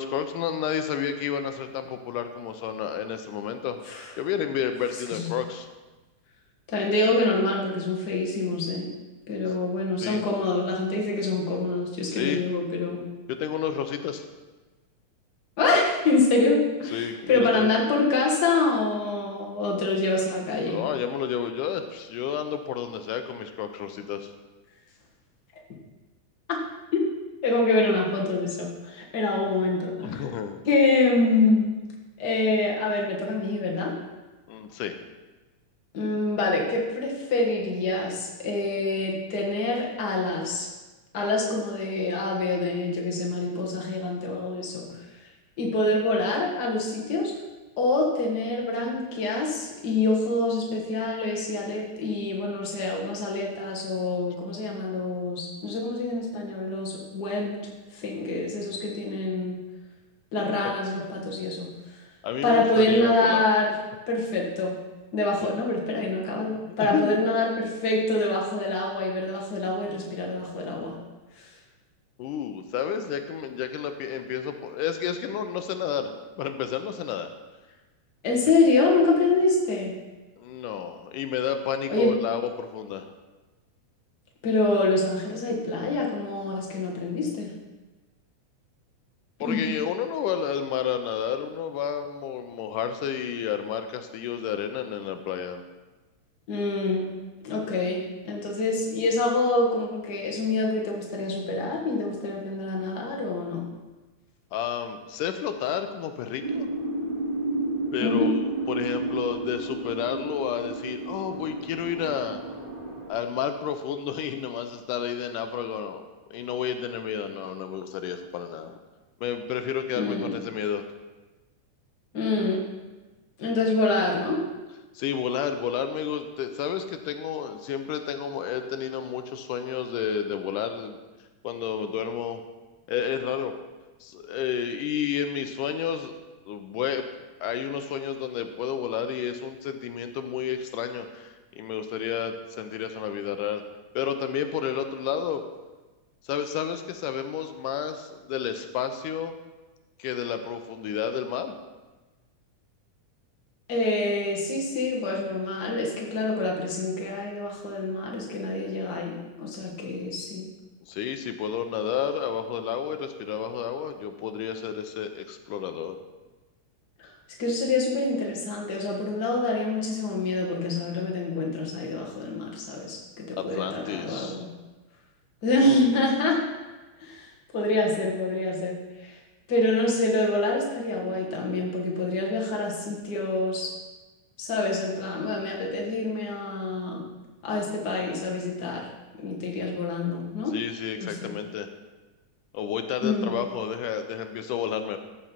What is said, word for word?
Colts no, nadie sabía que iban a ser tan popular como son en este momento. Yo hubiera invertido en Crocs. También te digo que normal, porque son feísimos, ¿eh? Pero bueno, son sí. cómodos. La gente dice que son cómodos. Yo es que sí. no digo, pero... Yo tengo unos rositas. ¿En serio? Sí. ¿Pero para andar por casa o, o te los llevas a la calle? No, yo me los llevo. Yo, yo ando por donde sea con mis Crocs rositas. Tengo que ver una foto de eso en algún momento. que, eh, a ver, me toca a mí, ¿verdad? Sí. Mm, vale, ¿qué preferirías? Eh, ¿Tener alas? Alas como de ave o de, yo qué sé, mariposa gigante o algo de eso. Y poder volar a los sitios. O tener branquias y ojos especiales y, alet y bueno, no sé, unas aletas o... ¿Cómo se llaman los...? No sé cómo se dice en español, los webbed fingers, esos que tienen las ranas, los patos y eso. Para poder nadar perfecto debajo, no, pero espera que no acabo. Para poder nadar perfecto debajo del agua y ver debajo del agua y respirar debajo del agua. Uh, ¿sabes? Ya que, ya que la empiezo... Es que, es que no, no sé nadar. Para empezar, no sé nadar. ¿En serio? ¿Nunca aprendiste? No, y me da pánico Oye, el agua profunda. Pero Los Ángeles hay playa, ¿cómo es que no aprendiste? Porque uno no va al mar a nadar, uno va a mo mojarse y armar castillos de arena en la playa. Mm, ok, entonces, ¿y es algo como que es un miedo que te gustaría superar y te gustaría aprender a nadar o no? Um, sé flotar como perrito. Pero, por ejemplo, de superarlo a decir, oh, voy, quiero ir a, al mar profundo y nomás estar ahí de náufrago y no voy a tener miedo, no, no me gustaría eso para nada. Me prefiero quedarme mm. con ese miedo. Mm. Entonces volar, ¿no? Sí, volar, volar me gusta. Sabes que tengo, siempre tengo, he tenido muchos sueños de, de volar cuando duermo, es, es raro. Eh, y en mis sueños, voy, hay unos sueños donde puedo volar y es un sentimiento muy extraño y me gustaría sentir eso en la vida real. Pero también por el otro lado, ¿sabes, sabes que sabemos más del espacio que de la profundidad del mar? Eh, sí, sí, pues normal. Es que claro, con la presión que hay debajo del mar es que nadie llega ahí. O sea que sí. Sí, si puedo nadar abajo del agua y respirar abajo del agua, yo podría ser ese explorador. Es que eso sería súper interesante, o sea, por un lado daría muchísimo miedo porque a saber lo que te encuentras ahí debajo del mar, ¿sabes? Que te Atlantis. Podría ser, podría ser. Pero no sé, lo de volar estaría guay también porque podrías viajar a sitios, ¿sabes? En plan, bueno, me apetece irme a, a este país a visitar y te irías volando, ¿no? Sí, sí, exactamente. O voy tarde al trabajo, deja, deja, empiezo a volarme.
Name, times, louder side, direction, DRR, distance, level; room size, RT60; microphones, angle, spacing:
voice 1, 0.0-3.8 4.2-5.7 10.0-10.2 12.1-12.4 13.3-14.2 16.9-17.7 20.6-24.3 30.0-30.6 34.5-35.0 62.2-63.4 65.4-65.5 66.7-67.2 72.2-77.3 80.4-83.1 89.4-95.6 104.5-106.7 107.9-108.3 108.7-112.4 113.1-116.1 116.3-118.7 119.2-120.9 125.0-131.0 131.4-132.4 132.9-133.6 134.0-136.1 136.5-137.1 137.4-143.6 144.0-145.4 146.3-149.4 150.0-151.5 160.9-166.0 173.3-174.4 190.5-191.7 192.5-195.0, left 9 dB, 85° left, 8 dB, 2.2 m, -31 dB
voice 2, 6.7-8.9 9.3-13.0 15.6-20.8 26.9-27.0 27.4-30.2 30.6-31.7 32.2-33.9 35.9-40.7 41.1-44.8 45.6-47.3 47.8-57.6 57.9-59.6 60.3-61.7 62.4-63.7 64.1-64.8 65.1-70.9 71.4-71.5 78.2-79.9 81.9-82.1 84.4-87.5 89.4-89.6 96.5-97.1 97.4-103.6 108.0-108.3 119.9-120.3 122.1-122.6 123.4-124.4 153.7-160.5 167.4-174.5 175.4-176.4 177.0-177.3 177.5-179.2 179.5-183.7 184.4-187.1 187.4-188.9 189.2-190.5 191.0-191.3 193.0-193.4, left 2 dB, 40° left, -2 dB, 1.5 m, -26 dB
sound 1, 106.4-113.1, right 2 dB, 20° right, 2.4 m, -31 dB
14.0 x 5.5 x 4.4 m, 1.2 s
omnidirectional pair, 3.6 m